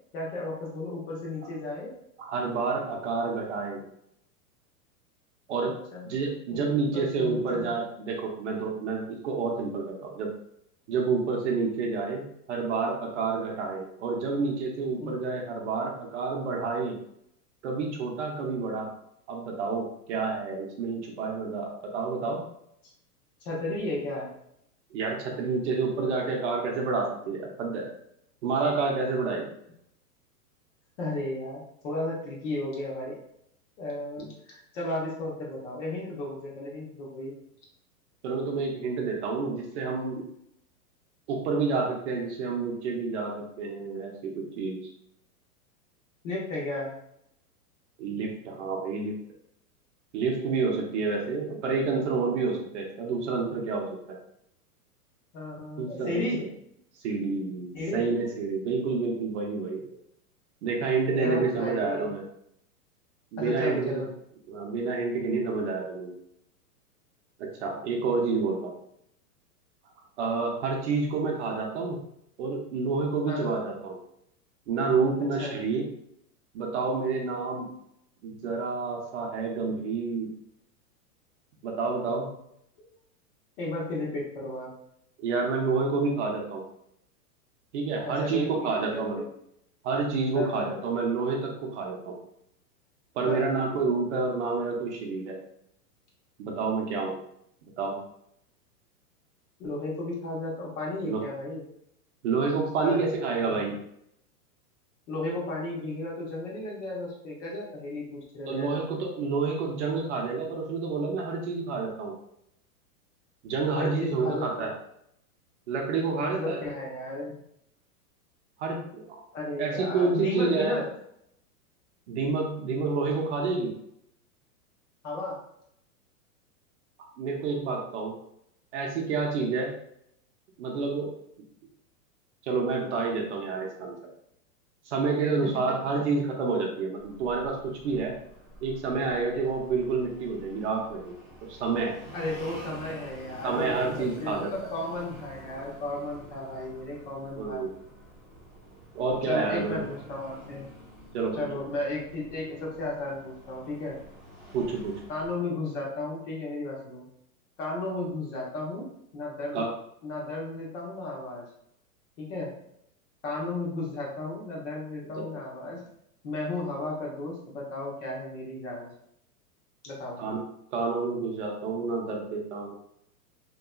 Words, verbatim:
क्या क्या वापस बोलो, ऊपर से नीचे जाए। हर बार आकार घटाए। और अच्छा। ज- जब नीचे ऊपर से से ऊपर नीचे। जा, देखो मैं तो मैं इसको और सिंपल करता हूँ। जब जब ऊपर से नीचे जाए हर बार आकार घटाए, और जब नीचे से ऊपर हम्म, जाए हर बार आकार बढ़ाए। कभी छोटा कभी बड़ा। अब बताओ क्या है इसमें ही छुपा है मजा, बताओ बताओ। छतरी है क्या? यार छतरी नीचे से ऊपर जाके आकार कैसे बढ़ा सकती है यार, हद है। तुम्हारा आकार कैसे बढ़ाएगी। अरे यार, थोड़ा सा ट्रिकी हो गया भाई। अ, चलो आप इसका उत्तर बताओ, या हिंट दो मुझे, पहले हिंट दो कोई। चलो मैं तुम्हें एक हिंट देता हूँ जिससे हम ऊपर भी जा सकते हैं, जिससे हम नीचे भी जा सकते हैं, ऐसी कुछ चीज। लिफ्ट है क्या? लिफ्ट, हाँ भाई लिफ्ट। लिफ्ट भी हो सकती है वैसे, पर एक आंसर और भी हो सकता है इसका। दूसरा आंसर क्या हो सकता है। अ, दूसरा सीढ़ी। आंसर सीढ़ी, सीढ़ी। सही में सीढ़ी, बिल्कुल बिल्कुल वही वही। देखा, हिंट देने पे समझ आया भाई। तुम्हें। अच्छा बिना हिंट चलो के चलो। हाँ, बिना हिंट के नहीं समझ आया तुम्हें। अच्छा एक और चीज बोलता हूँ। अ, हर चीज को मैं खा जाता हूँ और लोहे को भी हाँ चबा हाँ। जाता हूँ। ना रूप ना अच्छा। शरीर, बताओ मेरे नाम, जरा सा है गंभीर। बताओ बताओ। एक बार फिर रिपीट करो आप। यार मैं लोहे को भी खा जाता हूँ, ठीक है, हर अच्छा, चीज लोहे को को भी खा खा जाता हूँ मैं। जाते हो। हर चीज को हाँ खा हाँ। जाता हूँ मैं, लोहे तक को खा जाता हूँ। पर मेरा ना कोई भाई, रूप है और ना मेरा कोई शरीर है। बताओ मैं क्या हूँ। बताओ। लोहे को भी खा जाता हूँ, पानी है लो, क्या भाई? लोहे को पानी अरे कैसे खाएगा यार, भाई। लोहे को पानी भीगेगा तो जंग नहीं लग जाएगा उस पे? गजब पहेली पूछ रहे तो हो लोहे यार। को तो लोहे को जंग खा जाएगा, पर उसने तो बोला मैं हर चीज खा जाता हूँ। जंग हर हर चीज चीज थोड़ी खा ना खाता जाता है। हूँ। लकड़ी को खा जाता मतलब है। क्या है यार? हर अरे ऐसी यार, कौन सी दीमक चीज है। दीमक। दीमक, दीमक लोहे को खा जाएगी। हवा। मेरे को एक बात बताओ, ऐसी क्या चीज है, मतलब, चलो मैं बता ही देता हूँ यार इसका आंसर। समय के अनुसार हर चीज खत्म हो जाती है, मतलब तुम्हारे पास कुछ भी है, एक समय आएगा कि वो बिल्कुल मिट्टी हो जाएगी, राख हो जाएगी, तो समय है। अरे तो समय है यार, समय हर बिल्कुल चीज सही, खा वो तो जाता है। कॉमन था यार, कॉमन था भाई मेरे, कॉमन था। हम्म, और क्या चलो यार एक मैं मैं। पूछता हूँ आपसे। चलो चलो पूछो। मैं एक एक सबसे आसान पूछता हूँ, ठीक है? पूछो पूछो। कानों में घुस जाता हूँ, ठीक है, मेरी बात सुनो। कानों में घुस जाता हूँ, ना दर्द, का ना दर्द देता हूँ ना आवाज, ठीक है? कानों में घुस जाता हूँ, ना दर्द देता हूँ ना आवाज। मैं हूँ हवा का दोस्त, बताओ क्या है मेरी राज। बताओ। कान कानों में घुस जाता हूँ ना दर्द देता हूँ।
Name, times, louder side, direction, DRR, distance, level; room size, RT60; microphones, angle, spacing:
voice 1, 0.1-1.9 5.9-6.1 6.5-6.6 6.9-7.7 15.0-15.1 23.4-24.3 31.0-33.2 33.8-37.3 46.2-46.9 55.3-56.4 57.7-58.1 61.1-62.1 63.4-64.1 73.3-73.6 75.4-75.5 83.6-84.7 88.0-89.3 90.3-90.7 93.2-93.6 99.6-101.6 102.8-103.0 105.1-108.9 113.7-114.7 116.2-117.4 119.3-120.9 125.0-125.4 135.9-136.0 142.1-147.6 149.2-150.7 151.3-154.0 155.1-157.1 157.6-159.7 160.0-161.5 162.2-162.5 163.2-165.8 166.2-168.9 169.8-170.2, left 2 dB, 50° left, -3 dB, 1.1 m, -34 dB
voice 2, 2.2-3.8 5.5-5.7 6.0-10.3 10.9-17.0 17.6-18.9 19.3-22.4 24.9-27.9 28.4-29.5 34.2-34.3 38.2-40.2 41.3-44.8 48.0-49.1 50.1-54.2 55.8-56.5 57.0-59.8 60.6-62.2 63.3-64.0 64.5-66.2 67.4-68.7 70.2-72.0 72.4-74.0 74.7-75.9 76.5-77.7 78.2-80.3 81.6-82.3 85.2-86.6 87.7-89.2 89.8-92.2 93.1-95.4 96.4-97.2 97.8-98.0 101.0-101.2 102.2-103.8 108.5-112.1 113.4-114.7 115.7-116.6 118.6-119.2 119.6-120.8 122.1-123.7 127.2-128.1 128.7-129.7 130.6-131.1 132.4-134.0 134.9-138.1 138.6-141.2 141.5-141.9 143.4-144.5 147.4-147.7 148.9-149.9 151.1-151.4 154.5-154.9 159.5-159.7 165.2-165.3 170.2-170.4 170.7-172.8, right 4 dB, 50° right, 0 dB, 0.7 m, -29 dB
sound 1, 137.0-155.3, equal, 10° left, 0.9 m, -48 dB
2.9 x 2.6 x 2.3 m, 0.74 s
hypercardioid pair, 150°, 47 cm